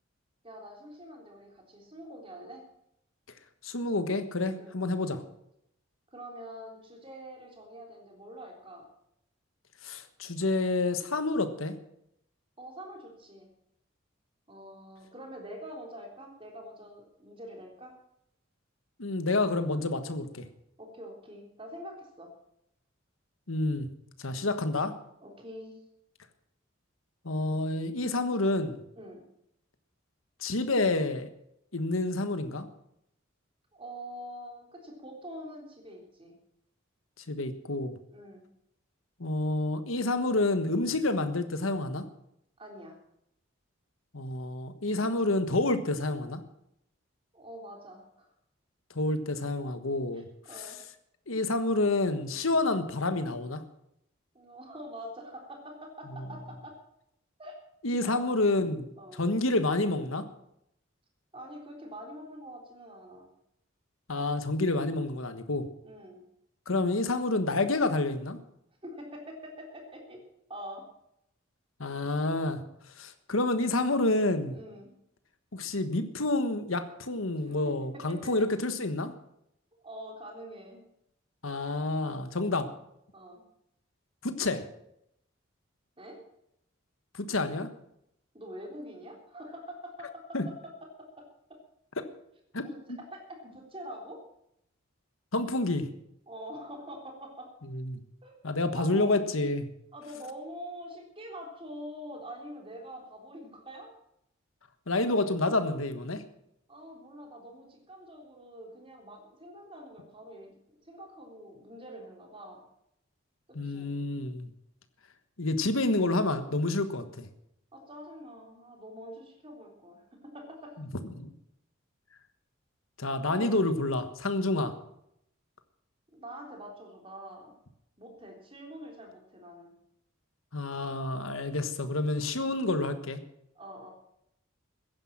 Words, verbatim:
야, 나 심심한데 우리 같이 스무고개 할래? 스무고개? 그래, 한번 해보자. 그러면 주제를 정해야 되는데 뭘로 할까? 주제 사물 어때? 어, 사물 좋지. 어, 그러면 내가 먼저 할까? 내가 먼저 문제를 낼까? 음, 내가 그럼 먼저 맞춰볼게. 오케이, 오케이. 나 생각했어. 음, 자, 시작한다. 오케이. 어, 이 사물은 응. 집에 있는 사물인가? 어, 그치. 보통은 집에 있지. 집에 있고, 응. 어, 이 사물은 음식을 만들 때 사용하나? 아니야. 어, 이 사물은 더울 때 사용하나? 어, 맞아. 더울 때 사용하고, 어, 이 사물은 시원한 바람이 나오나? 어, 맞아. 어, 이 사물은 어. 전기를 많이 먹나? 아니, 그렇게 많이 먹는 것 같지는 않아. 아, 전기를 많이 먹는 건 아니고. 응. 그러면 이 사물은 날개가 달려있나? 어, 아, 그러면 이 사물은 응. 혹시 미풍, 약풍, 뭐, 강풍 이렇게 틀 수 있나? 어, 가능해. 아, 정답. 어. 부채. 에? 부채 아니야? 너 외국인이야? 부채, 부채라고? 선풍기. 어. 음. 아, 내가 봐주려고 했지. 아, 너 너무 쉽게 맞춰. 아니면 내가 바보인 거야? 난이도가 좀 낮았는데, 이번에? 아, 몰라. 나 너무 직감적으로 그냥 막 생각나는 걸 바로 얘기- 생각하고 문제를 냈나 봐. 그치? 음, 이게 집에 있는 걸로 하면 너무 쉬울 것 같아. 아, 짜증나. 아, 너 먼저 시켜볼 걸. 자, 난이도를 골라. 상중하. 나한테 맞춰줘. 나 못해. 질문을 잘 못해, 나는. 아, 알겠어. 그러면 쉬운 걸로 할게. 어, 어.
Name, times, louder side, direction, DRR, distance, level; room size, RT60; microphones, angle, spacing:
voice 1, 0.4-2.6 4.6-4.8 6.1-8.9 12.6-13.5 14.5-17.9 20.8-22.3 25.2-25.8 29.0-29.2 33.7-36.4 38.1-38.5 42.6-43.0 47.3-48.3 50.1-50.8 54.3-56.8 57.4-57.5 58.0-58.3 59.0-59.2 61.3-63.3 65.8-66.2 68.8-70.2 70.5-70.9 74.5-74.9 77.4-77.6 77.9-78.2 79.8-80.8 83.1-83.4 86.0-86.2 88.3-90.6 91.0-91.3 92.6-92.8 93.1-94.2 96.3-97.5 98.2-98.4 98.7-99.2 99.9-103.9 106.7-112.6 113.6-113.9 117.7-120.8 123.3-123.6 126.1-127.5 128.0-129.7 133.6-133.9, equal, 25° right, 1 dB, 3.7 m, -45 dB
voice 2, 3.6-5.2 9.8-11.7 19.0-20.5 23.5-23.9 24.2-24.9 27.2-28.8 30.4-31.3 31.7-32.7 37.3-37.9 39.2-42.0 44.1-46.4 48.9-50.3 51.3-53.6 57.8-60.3 64.1-65.7 66.7-68.4 71.8-72.6 73.0-74.6 75.5-79.1 81.4-82.7 84.2-84.6 87.1-87.7 90.3-90.4 92.5-92.6 95.3-95.9 97.7-98.0 98.4-99.7 104.9-106.2 113.5-114.5 115.4-117.3 120.8-120.9 121.1-121.3 123.0-124.7 130.5-133.2, left 2 dB, 85° left, 9 dB, 1.4 m, -28 dB
15.5 x 10.5 x 7.4 m, 0.77 s
head